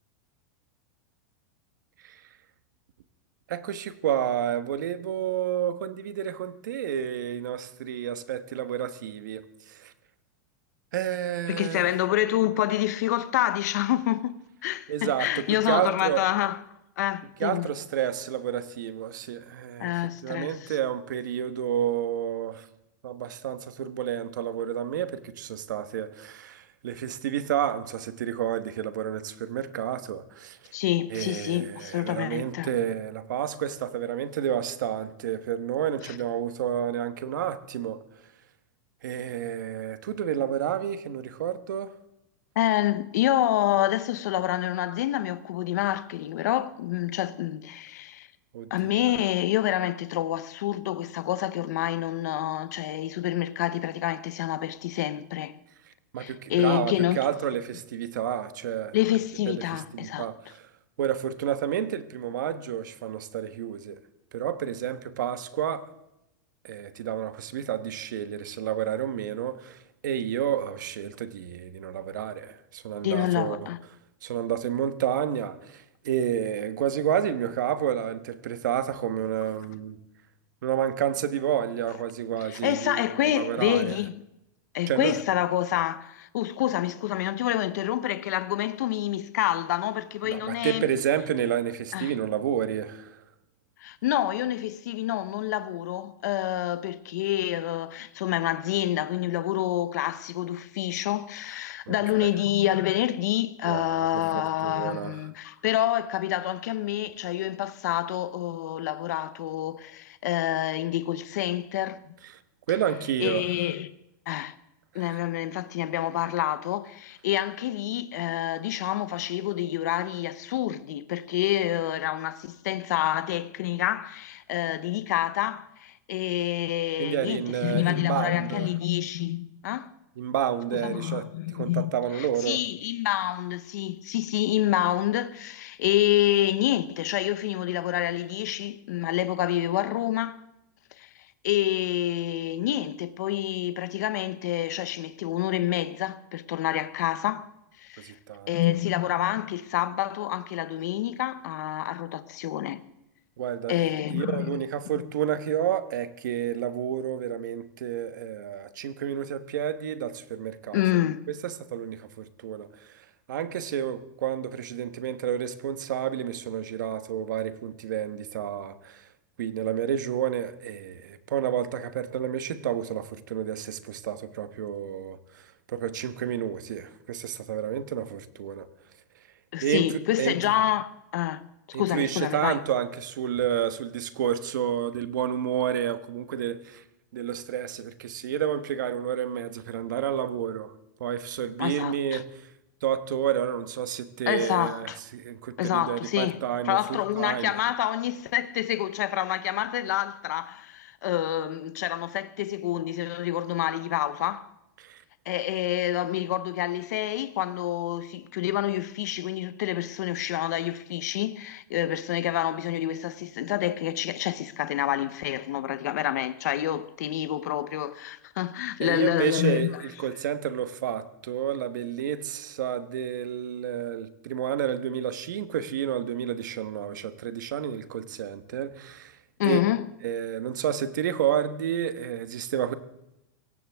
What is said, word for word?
Eccoci qua, volevo condividere con te i nostri aspetti lavorativi. Perché stai Eh, avendo pure tu un po' di difficoltà, diciamo. esatto, più Io che sono altro, tornata... più Eh, che altro dimmi. stress lavorativo, sì. Eh, Eh, effettivamente stress. è un periodo abbastanza turbolento al lavoro da me perché ci sono state le festività, non so se ti ricordi che lavoro nel supermercato. Sì, sì, sì, E assolutamente. veramente la Pasqua è stata veramente devastante per noi, non ci abbiamo avuto neanche un attimo. E tu dove lavoravi? Che non ricordo. Eh, io adesso sto lavorando in un'azienda, mi occupo di marketing, però mm, cioè, mm, a Oddio. me io veramente trovo assurdo questa cosa che ormai non, eh, cioè, i supermercati praticamente siano aperti sempre Ma più che e brava, che più che non... altro alle festività, cioè Le anche per le festività, festività. esatto. Ora, fortunatamente il primo maggio ci fanno stare chiuse, però per esempio Pasqua eh, ti davano la possibilità di scegliere se lavorare o meno e io ho scelto di, di non lavorare. Sono Di non andato, lavorare. sono andato in montagna e quasi quasi il mio capo l'ha interpretata come una, una mancanza di voglia, quasi quasi, E, sa, di, e di que- lavorare. vedi, è Cioè, questa no- la cosa. Uh, scusami, scusami, non ti volevo interrompere, è che l'argomento mi, mi scalda, no? Perché poi No, non ma te per è... esempio nella- nei festivi non lavori. No, io nei festivi no, non lavoro eh, perché eh, insomma è un'azienda, quindi un lavoro classico d'ufficio dal Ok. lunedì al venerdì, Wow, che ehm, fortuna. però è capitato anche a me, cioè io in passato ho lavorato eh, in dei call center Quello anch'io. e eh, ne- ne- infatti ne abbiamo parlato e anche lì eh, diciamo facevo degli orari assurdi perché eh, era un'assistenza tecnica eh, dedicata Quindi e eri in niente, si finiva di lavorare inbound. anche alle dieci. Eh? Inbound Scusa? eri, cioè ti contattavano loro. Sì, inbound, sì, sì, sì, inbound. E niente, cioè io finivo di lavorare alle dieci, mh, all'epoca vivevo a Roma e niente, poi praticamente cioè, ci mettevo un'ora e mezza per tornare a casa. Così Eh, si tanto. lavorava anche il sabato, anche la domenica a, a rotazione. Guarda, Eh, io l'unica fortuna che ho è che lavoro veramente eh, a cinque minuti a piedi dal supermercato. mm, Questa è stata l'unica fortuna. Anche se io, quando precedentemente ero responsabile mi sono girato vari punti vendita qui nella mia regione e poi una volta che ho aperto la mia città ho avuto la fortuna di essere spostato proprio, proprio a cinque minuti. Questa è stata veramente una fortuna. E, sì, influ- e questo è influ- già... eh, scusami, influisce scusami, vai. tanto anche sul, sul discorso del buon umore o comunque de- dello stress, perché se io devo impiegare un'ora e mezza per andare al lavoro, poi Esatto. sorbirmi otto ore, ora non so se te Esatto, se in quel periodo esatto, eri sì. part-time Tra o l'altro una full-time. chiamata ogni sette secondi, cioè fra una chiamata e l'altra ehm, c'erano sette secondi, se non ricordo male, di pausa. E, e mi ricordo che alle sei, quando si chiudevano gli uffici, quindi tutte le persone uscivano dagli uffici, eh, persone che avevano bisogno di questa assistenza tecnica, ci- cioè si scatenava l'inferno praticamente, veramente. Cioè io temevo proprio. l- E io invece l- il call center l'ho fatto, la bellezza del il primo anno era il duemilacinque fino al duemiladiciannove, cioè tredici anni nel call center e Mhm. eh, non so se ti ricordi, eh, esisteva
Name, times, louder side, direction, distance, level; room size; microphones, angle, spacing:
voice 1, 3.5-9.9 10.9-11.9 14.9-16.2 17.4-19.9 20.2-22.7 23.0-30.7 31.1-38.0 39.0-41.9 48.5-49.1 56.1-59.0 59.5-60.7 61.0-64.0 64.3-65.9 66.6-73.7 74.2-80.0 80.6-84.0 84.9-85.2 90.2-93.2 101.9-102.3 103.6-105.2 112.7-113.5 114.9-115.2 127.0-128.7 130.2-132.6 148.0-148.5 153.4-153.8 154.1-160.8 161.3-169.1 169.4-178.7 179.6-180.4 181.7-186.8 187.1-190.7 191.0-192.5 192.8-197.5 204.8-205.0 218.8-229.2 229.4-229.6 230.0-232.7, right 10 dB, 90° right, 1.3 m, -30 dB
voice 2, 11.5-16.6 17.0-17.7 19.8-20.7 30.7-32.7 36.0-36.1 42.6-48.3 48.7-55.5 56.2-57.2 58.9-60.3 73.0-73.8 82.5-84.1 84.7-90.8 91.9-92.1 93.8-112.0 113.2-113.9 114.3-114.5 114.9-129.9 130.8-131.9 132.2-140.4 141.0-141.1 141.4-147.5 147.8-148.1 148.5-152.8 153.7-154.6 154.9-155.0 160.7-161.2 179.5-181.4 181.7-182.6 191.6-192.2 194.3-195.0 195.6-196.4 196.6-204.5 205.3-219.7 229.4-229.8, left 13 dB, 65° left, 0.8 m, -27 dB
22.0 x 17.0 x 3.5 m
supercardioid pair, 175°, 10 cm